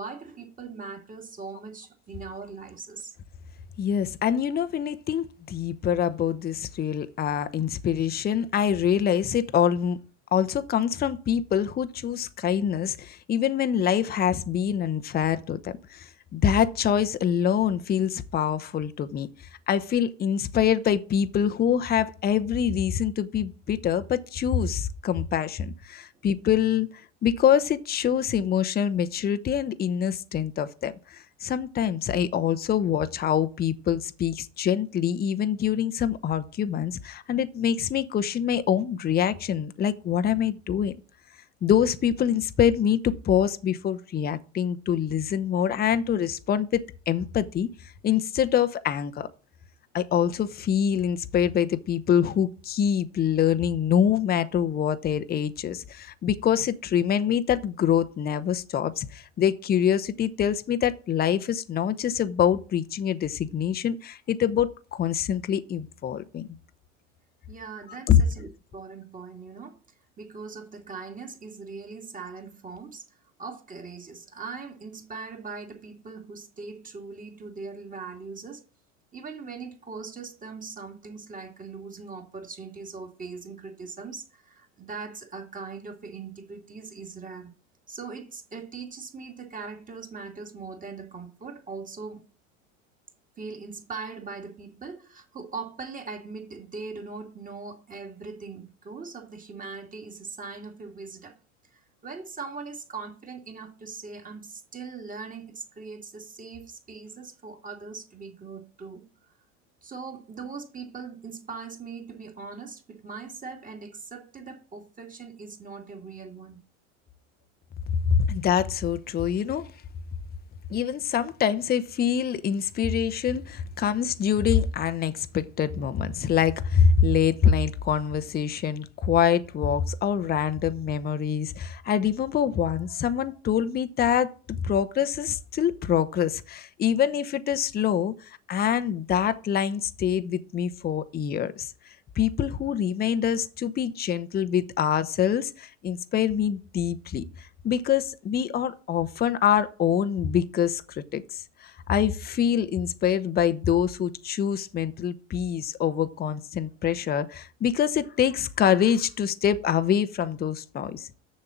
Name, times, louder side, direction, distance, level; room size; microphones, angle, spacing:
voice 1, 0.0-3.1 67.5-69.8 70.2-73.1 73.4-78.6 79.1-87.5 87.9-92.2 93.4-101.4 101.7-109.0 109.8-116.6, right 4 dB, 20° right, 2.3 m, -40 dB
voice 2, 3.8-10.0 10.3-19.3 19.7-26.9 27.2-40.9 41.6-47.7 48.0-49.3 49.9-66.5 68.1-68.2 117.9-119.7 120.7-134.3 134.6-141.7 142.2-147.2 147.6-161.1, left 9 dB, 25° left, 0.8 m, -25 dB
7.1 x 6.5 x 7.1 m
hypercardioid pair, 90°, 37 cm